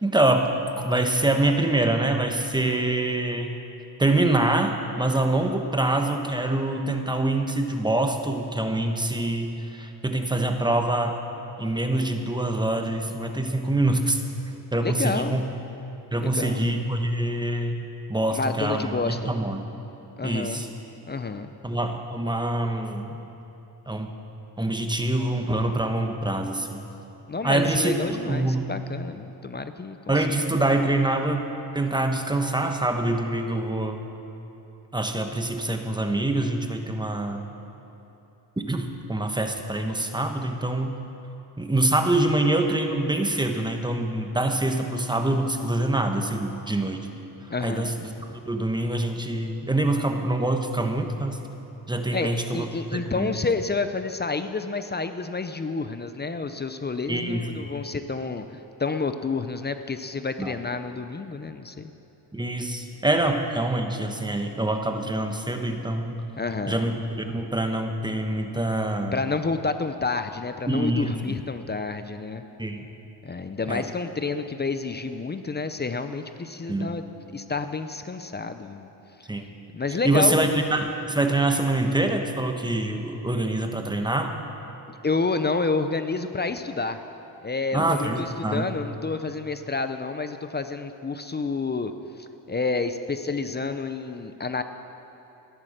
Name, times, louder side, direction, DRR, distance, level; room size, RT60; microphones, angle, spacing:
voice 1, 0.0-3.5 4.0-11.2 11.6-14.2 14.7-15.4 16.1-17.8 18.1-19.6 20.2-20.7 21.6-23.1 23.9-24.1 24.6-26.8 27.4-28.6 30.1-31.5 31.7-34.0 34.9-37.5 38.6-41.0 41.6-47.1 47.6-51.4 51.9-53.4 57.1-57.7 60.4-60.5 62.3-66.2 66.7-69.2 70.7-71.4 72.6-72.9 73.7-73.8 76.7-77.0 79.3-79.5 80.0-84.3 87.7-88.7, right 2 dB, 10° right, 5 dB, 1.2 m, -25 dB
voice 2, 14.8-15.4 16.2-16.7 18.3-19.3 20.2-20.6 21.1-21.5 27.3-30.3 47.5-47.9 52.1-61.9 66.4-66.8 69.1-72.4 73.2-77.0 77.3-78.9 79.7-80.4 84.9-87.0 87.4-91.9 92.2-94.6, left 4 dB, 25° left, 9 dB, 0.6 m, -29 dB
14.0 x 11.0 x 6.6 m, 3.0 s
cardioid pair, 90°, 43 cm